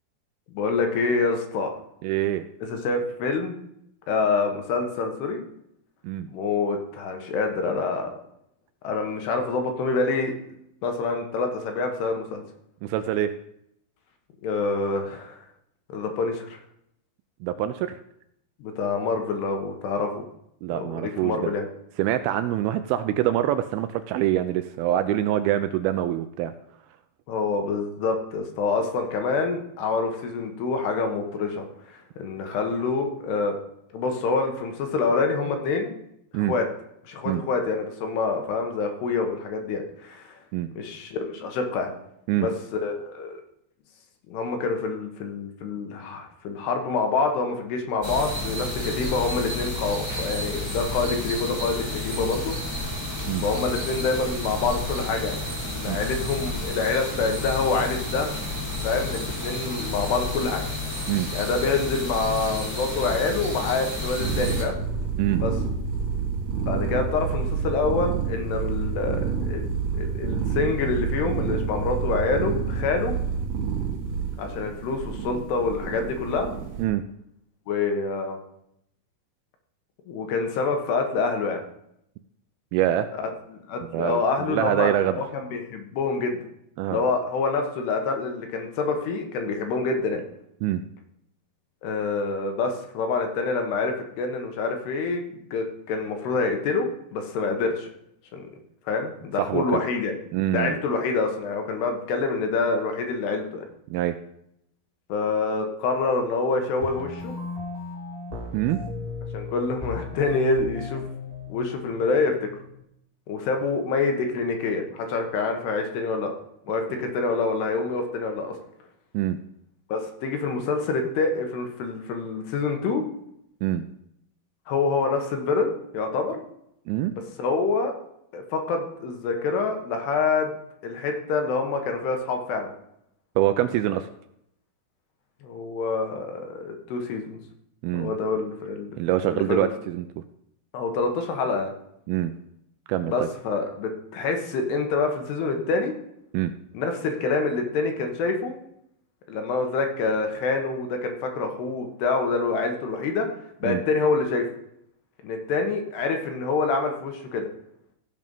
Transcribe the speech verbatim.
بقول لك ايه يا اسطى؟ ايه. لسه شايف فيلم، آه مسلسل سوري. امم موت، مش قادر انا. انا مش عارف اظبط نومي بقالي مثلا ثلاث اسابيع بسبب المسلسل. مسلسل ايه؟ آه ذا بانشر. ده بانشر. بتاع مارفل لو تعرفه. لا ما لو ليك في اعرفوش مارفل ده. يعني. سمعت عنه من واحد صاحبي كده مره، بس انا ما اتفرجتش عليه يعني لسه. هو قاعد يقول لي ان هو جامد ودموي وبتاع. هو بالظبط يا اسطى، هو اصلا كمان عملوا في سيزون اتنين حاجه مطرشه. ان خلوا آه بص، هو في المسلسل الاولاني هما اتنين امم اخوات، مش اخوات امم اخوات يعني، بس هما فاهم زي اخويا والحاجات دي يعني. امم مش مش أشقة يعني. امم بس آه، هم كانوا في ال... في ال... في ال... في الحرب مع بعض، هم في الجيش مع بعض في نفس الكتيبة، هم الاتنين قا... يعني ده قائد الكتيبة وده قائد الكتيبة برضه. أمم. فهم الاتنين دايما مع بعض في كل حاجة يعني. عيلتهم، العيلة بتاعت ده وعيلة ده، فاهم، الاتنين مع بعض في كل حاجة. أمم. يعني ده بينزل مع مراته وعياله ومعاه الواد التاني، فاهم. أمم. بس بعد كده بتعرف في المسلسل الأول إن ال... ال... ال- السنجل اللي فيهم اللي مش مع مراته وعياله خانوا عشان الفلوس والسلطة والحاجات دي كلها. أمم. و... وكان سبب في قتل أهله يعني. ياه. قتل قتل ده اه أهله، اللي كلها دايره هو غدر. هو كان بيحبهم جدا. اللي هو اه. هو نفسه اللي قتل، اللي كان سبب فيه كان بيحبهم جدا يعني. امم آه بس طبعا التاني لما عرف اتجنن ومش عارف ايه، ك- كان المفروض هيقتله بس ما قدرش، عشان فاهم ده صاحبه اخوه كده. الوحيد يعني، ده امم عيلته الوحيدة اصلا يعني. هو كان بقى بيتكلم ان ده الوحيد اللي عيلته يعني. ايوه. فقرر ان هو يشوه وشه، امم عشان كل ما التاني يشوف وشه في المراية يفتكره. وسابه ميت إكلينيكيا، محدش عارف كان عارف هيعيش تاني ولا لأ، وهيفتكر تاني ولا لأ، ولا هيقوم يقف تاني ولا لأ أصلا. امم بس تيجي في المسلسل التا في ال... في, ال... في السيزون اتنين، امم هو هو نفس الفيلن يعتبر، امم بس هو فقد الذاكرة لحد الحتة اللي هما كانوا فيها أصحاب فعلا. هو كام سيزون اصلا؟ هو تو سيزونز. هو امم ده ال- اللي هو اللي شغال دلوقتي فات، سيزون اتنين. أو تلتاشر حلقة يعني. امم كمل طيب. بس فبتحس انت بقى في السيزون التاني امم نفس الكلام اللي التاني كان شايفه. لما انا قلت لك خانه وده كان فاكر اخوه وبتاع وده اللي هو عيلته الوحيده، بقى امم التاني هو اللي شايفه. ان التاني عرف ان هو اللي عمل في وشه كده.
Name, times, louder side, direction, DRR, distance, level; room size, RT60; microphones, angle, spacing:
voice 1, 0.5-1.8 2.6-3.5 4.1-5.4 6.3-8.1 8.8-10.3 10.8-12.4 14.4-15.4 15.9-16.6 18.6-20.2 20.7-21.7 27.3-33.6 33.9-36.0 36.3-36.7 37.0-40.4 40.8-41.9 42.4-42.6 42.8-43.4 44.3-52.6 53.4-55.4 55.6-58.3 58.8-60.7 61.3-64.8 65.4-65.5 66.6-73.2 74.4-76.5 77.7-78.4 80.1-81.6 83.1-86.4 86.9-90.2 91.8-97.9 98.3-98.5 98.9-100.1 100.5-103.6 105.1-107.3 109.3-111.0 111.5-112.5 113.3-116.3 116.7-118.6 119.9-123.1 124.7-126.4 127.4-127.9 128.3-130.5 130.8-132.7 135.4-137.4 137.9-139.0 139.2-139.7 140.7-141.7 143.1-145.9 146.7-148.5 149.3-153.3 153.6-154.4 155.2-157.5, left 4 dB, 80° left, 4 dB, 3.3 m, -26 dB
voice 2, 2.0-2.5 6.0-6.3 12.8-13.3 17.4-18.0 20.6-21.5 22.0-26.5 36.3-36.5 37.3-37.4 40.5-40.7 42.3-42.5 53.3-53.4 55.9-56.0 61.1-61.3 65.2-65.4 76.8-77.0 82.7-83.1 83.9-85.2 86.8-87.0 90.6-90.8 99.4-99.8 100.3-100.8 103.9-104.2 108.5-108.8 116.9-117.0 119.1-119.4 123.6-123.8 126.9-127.1 133.4-134.1 137.8-138.1 139.0-140.1 142.1-142.3 142.9-143.3 146.3-146.5 153.6-153.8, right 12 dB, 80° right, 10 dB, 2.2 m, -25 dB
sound 1, 48.0-64.6, left 2 dB, 5° left, 1.4 m, -31 dB
sound 2, 64.2-76.8, right 6 dB, 50° right, 2.5 m, -28 dB
sound 3, 106.8-112.8, left 4 dB, 30° right, 0.7 m, -36 dB
15.0 x 5.3 x 5.4 m, 0.76 s
omnidirectional pair, 4.7 m